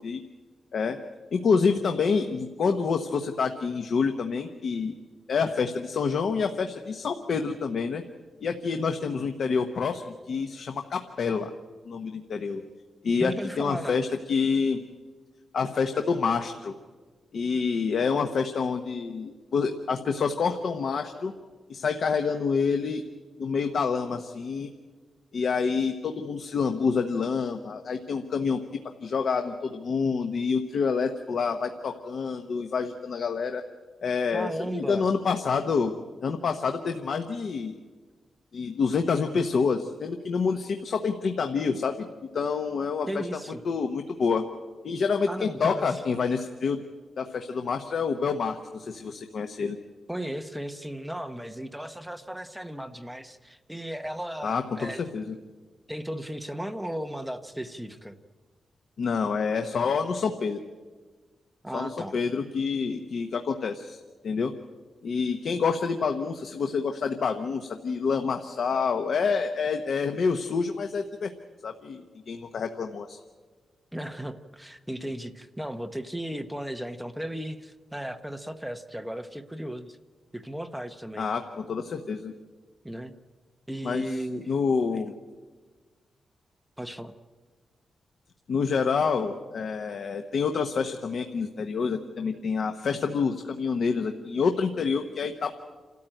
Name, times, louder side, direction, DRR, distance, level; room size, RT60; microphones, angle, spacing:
voice 1, 1.3-4.9 5.3-8.0 8.4-11.5 11.8-12.6 13.0-14.8 15.5-16.7 17.3-21.3 21.7-23.0 23.4-24.7 25.3-28.6 29.0-33.6 34.0-35.9 36.2-37.8 38.5-42.1 42.3-44.4 44.8-46.8 47.2-49.8 54.4-55.3 59.0-60.6 61.7-64.5 65.0-71.3 71.6-73.2 81.2-82.3 83.8-84.1 84.5-85.1 88.5-95.5, left 5 dB, 55° left, 6 dB, 1.0 m, -27 dB
voice 2, 13.2-14.0 34.3-35.1 43.1-43.6 45.3-46.0 50.1-55.0 55.9-58.1 61.6-62.1 73.9-80.0 80.3-81.3 82.8-83.1 83.7-84.5 84.9-85.0 86.8-87.1, right 1 dB, 5° right, 7 dB, 0.8 m, -35 dB
29.0 x 13.5 x 8.9 m, 1.4 s
wide cardioid pair, 170°, 0 cm